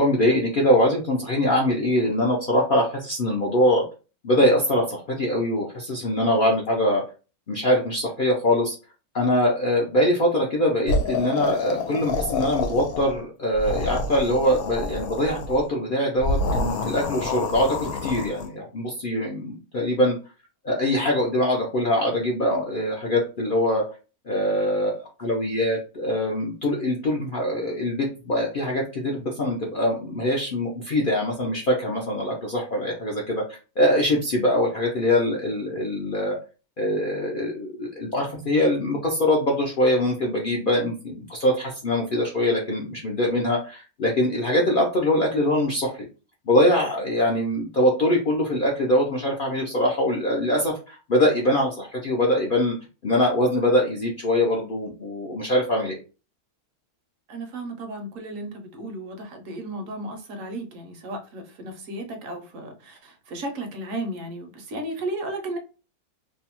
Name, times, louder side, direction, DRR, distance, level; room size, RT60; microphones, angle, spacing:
voice 1, 0.0-3.8 4.2-7.0 7.5-8.7 9.1-20.2 20.6-23.8 24.3-36.4 36.8-46.0 46.5-52.8 53.0-56.0, left 1 dB, 55° left, -2 dB, 0.5 m, -23 dB
sound 1, 10.9-13.2 13.5-15.6 16.2-18.5, left 3 dB, 80° left, 1.0 m, -28 dB
voice 2, 57.3-65.6, right 1 dB, 65° right, 4 dB, 1.0 m, -34 dB
2.7 x 2.2 x 2.9 m, 0.33 s
omnidirectional pair, 1.5 m